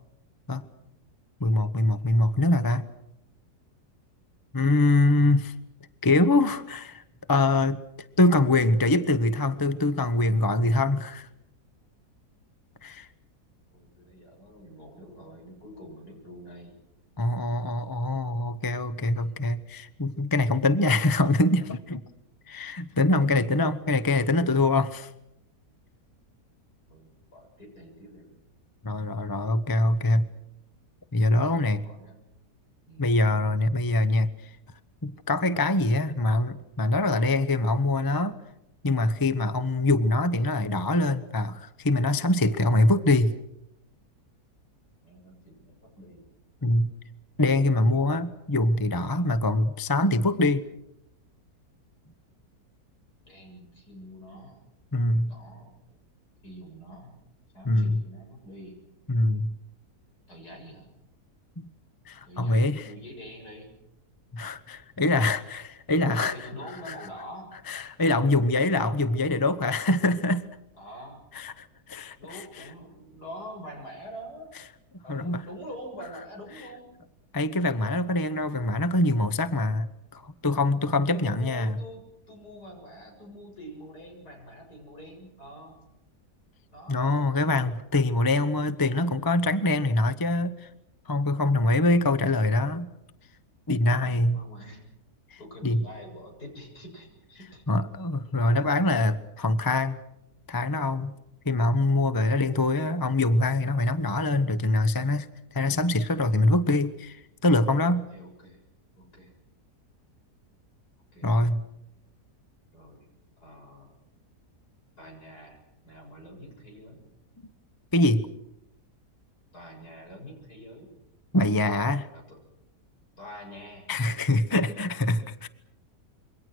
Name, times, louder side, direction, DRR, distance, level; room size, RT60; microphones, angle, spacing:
voice 1, 1.4-2.8 4.5-5.5 6.0-7.0 7.3-7.8 8.2-11.3 12.8-13.1 17.2-22.0 22.5-25.1 28.8-30.3 31.1-31.8 33.0-34.3 35.0-38.4 38.8-43.3 46.6-46.9 47.4-50.6 54.9-55.3 57.6-58.0 59.1-59.5 61.6-61.7 62.1-62.9 64.3-66.4 66.9-67.0 67.7-70.5 71.3-72.4 75.1-75.4 77.3-81.8 86.9-90.7 91.1-92.9 93.7-94.4 95.3-95.8 97.7-100.0 100.5-101.1 101.4-105.3 105.5-108.1 111.2-111.6 117.9-118.3 121.3-122.1 123.9-125.5, left 2 dB, 20° left, 12 dB, 0.7 m, -24 dB
voice 2, 13.7-16.8 19.1-19.4 26.9-27.1 27.3-28.3 31.6-32.2 32.9-33.1 45.0-46.2 53.2-54.6 55.2-56.0 56.4-57.2 57.5-58.8 60.3-60.9 62.2-63.7 66.0-67.5 70.8-71.2 72.2-74.5 75.0-76.9 80.9-85.8 86.7-87.1 93.9-94.8 95.4-97.6 108.1-108.6 109.0-109.3 111.1-111.3 112.7-113.9 115.0-117.0 119.5-120.9 122.1-122.4 123.2-123.9, equal, 75° left, 1 dB, 8.0 m, -45 dB
27.0 x 24.0 x 6.3 m, 0.82 s
omnidirectional pair, 1.7 m